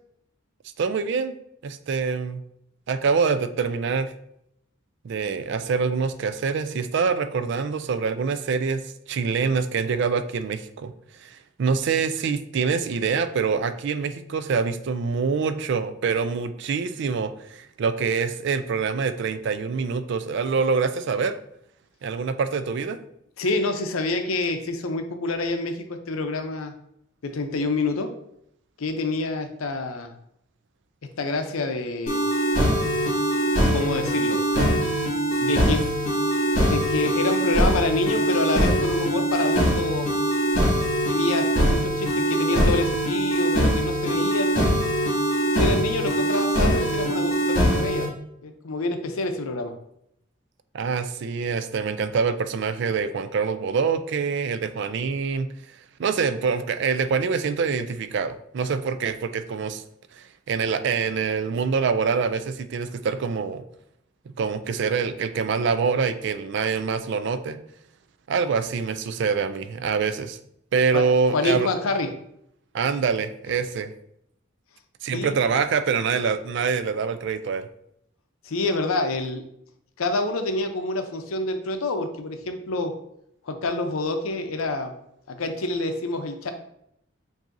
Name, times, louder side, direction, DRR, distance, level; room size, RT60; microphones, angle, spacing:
voice 1, 0.8-1.3 1.6-2.4 2.9-4.1 5.0-10.9 11.2-21.4 22.0-23.0 50.7-55.5 56.0-59.8 60.1-63.6 64.4-67.6 68.3-70.4 70.7-71.7 72.7-73.9 75.0-77.7, right 5 dB, 55° right, 11 dB, 0.3 m, -25 dB
voice 2, 23.4-26.7 27.2-28.1 28.8-30.1 31.2-32.2 33.7-34.4 35.4-35.9 36.6-40.1 41.1-44.8 45.5-48.1 48.4-49.7 70.9-71.0 71.3-72.1 75.1-75.4 78.4-79.4 80.0-82.9 83.4-84.9 85.3-86.5, left 2 dB, 85° left, 6 dB, 0.6 m, -27 dB
sound 1, 32.1-48.1, equal, 50° left, 1.8 m, -22 dB
7.3 x 2.7 x 2.6 m, 0.75 s
head